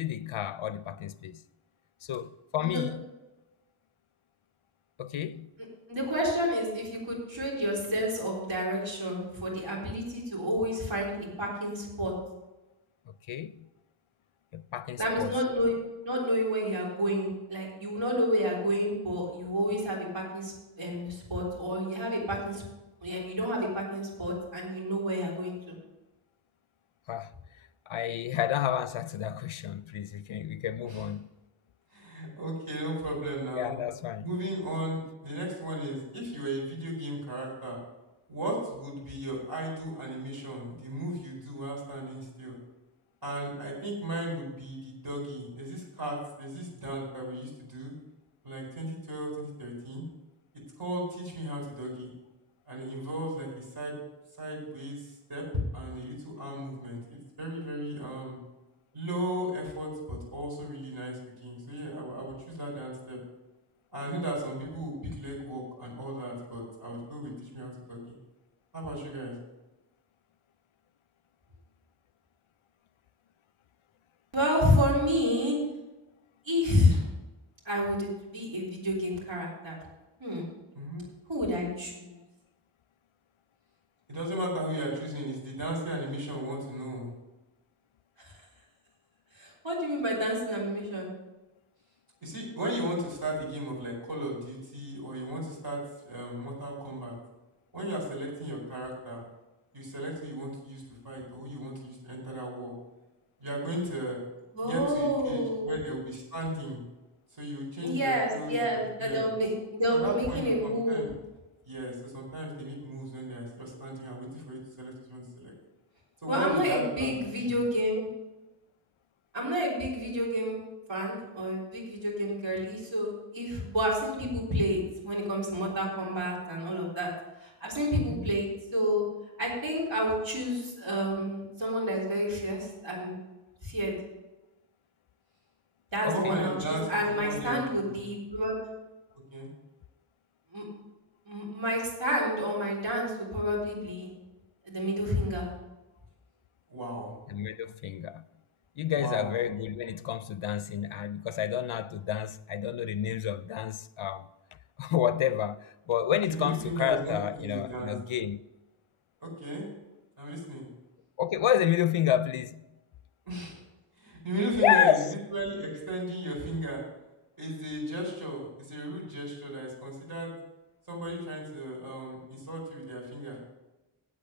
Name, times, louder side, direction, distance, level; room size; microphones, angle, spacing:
voice 1, 0.0-1.4 2.0-3.0 5.0-5.5 13.3-13.7 14.5-15.4 27.1-27.3 27.9-31.3 33.5-34.3 136.0-136.4 147.3-148.2 148.8-154.3 154.8-158.4 161.2-162.6 164.6-165.1, left 10 dB, 75° left, 0.5 m, -29 dB
voice 2, 5.9-12.1 15.0-15.7 16.0-22.6 23.0-25.8 74.3-75.6 76.5-77.0 77.7-79.8 80.2-80.5 81.3-82.2 88.2-88.3 89.3-91.1 104.5-105.7 107.8-111.1 116.3-118.1 119.3-120.6 120.9-127.1 127.4-129.0 129.4-133.1 133.6-133.9 135.9-138.6 140.5-140.6 141.3-144.1 144.6-145.5, equal, 65° right, 3.8 m, -30 dB
voice 3, 31.9-33.8 34.2-37.8 38.3-42.6 43.2-47.9 48.4-50.0 50.8-52.1 52.7-54.0 54.4-55.4 55.7-58.4 58.9-63.2 63.9-68.2 68.7-69.4 80.7-81.1 84.1-87.1 92.2-97.1 97.7-99.2 99.7-102.7 103.4-104.2 104.6-106.8 107.4-109.3 109.9-111.1 111.6-115.5 116.2-117.5 127.9-128.2 136.1-137.6 137.9-138.0 139.3-139.5 146.7-147.1 148.9-149.3 156.2-158.0 159.2-159.6 160.2-160.7 163.2-163.6 164.0-166.8 167.4-170.3 170.9-173.4, right 1 dB, 45° right, 4.8 m, -36 dB
8.7 x 8.5 x 6.8 m
wide cardioid pair, 100°, 49 cm